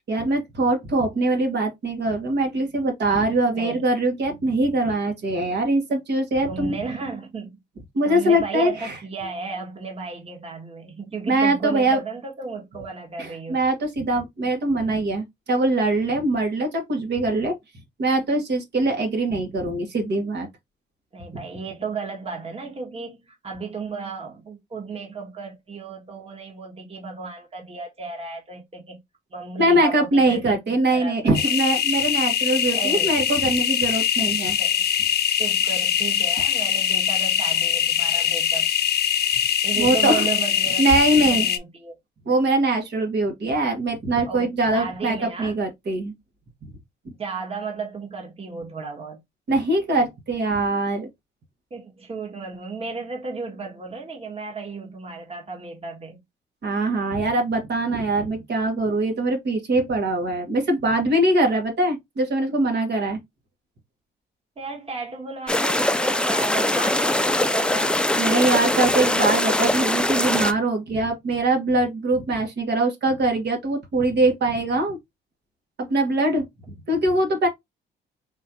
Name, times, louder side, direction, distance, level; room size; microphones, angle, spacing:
voice 1, 0.1-6.7 7.9-9.0 11.3-12.0 13.2-17.5 18.0-20.5 21.3-21.4 29.6-34.6 39.8-40.3 40.8-41.5 42.2-46.1 49.5-51.1 56.6-63.2 68.2-75.0 75.9-77.5, right 2 dB, 60° right, 1.7 m, -22 dB
voice 2, 3.5-3.8 6.4-7.6 8.0-13.6 21.1-29.0 29.3-31.5 32.7-33.1 34.2-34.8 35.4-38.7 39.6-42.0 44.2-45.5 47.2-49.2 51.7-56.2 64.6-68.0, right 4 dB, 30° right, 1.6 m, -34 dB
sound 1, 31.3-41.6, left 10 dB, 55° left, 0.7 m, -22 dB
sound 2, 65.5-70.5, left 1 dB, 5° left, 0.5 m, -22 dB
3.9 x 3.1 x 2.9 m
cardioid pair, 90°, 20 cm